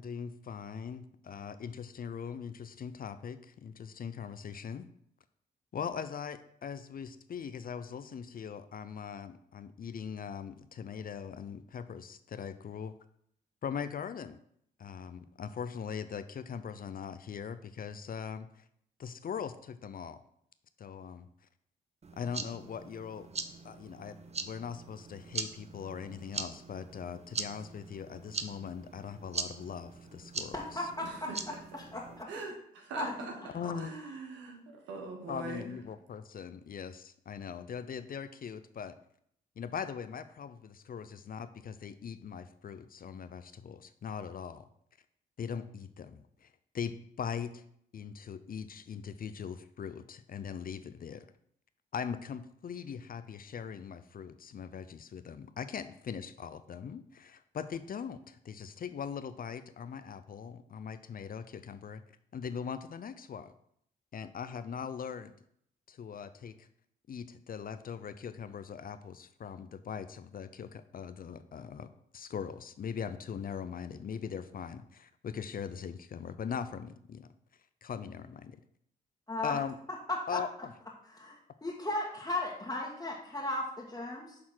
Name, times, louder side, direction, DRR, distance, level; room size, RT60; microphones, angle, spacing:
voice 1, 0.0-4.9 5.7-12.9 13.6-14.4 14.8-18.6 19.0-20.2 20.8-21.3 22.2-23.3 23.6-30.9 33.5-33.9 35.3-39.0 39.6-44.7 45.4-47.6 47.9-51.3 51.9-62.0 62.3-63.5 64.1-65.3 65.9-66.7 67.1-71.9 72.1-77.3 77.8-78.6 79.4-79.8 80.3-80.5, left 7 dB, 50° left, 12 dB, 0.5 m, -41 dB
sound 1, 22.0-32.2, right 4 dB, 35° right, 0.8 m, -42 dB
voice 2, 30.5-32.3 33.0-33.1 33.4-34.0 79.3-79.6 80.1-80.4 81.1-84.4, left 2 dB, 20° left, -5 dB, 1.6 m, -36 dB
voice 3, 32.3-33.3 33.7-34.6 34.9-35.7, right 3 dB, 85° right, 3 dB, 1.3 m, -41 dB
6.5 x 3.7 x 6.2 m, 0.69 s
supercardioid pair, 55°, 19 cm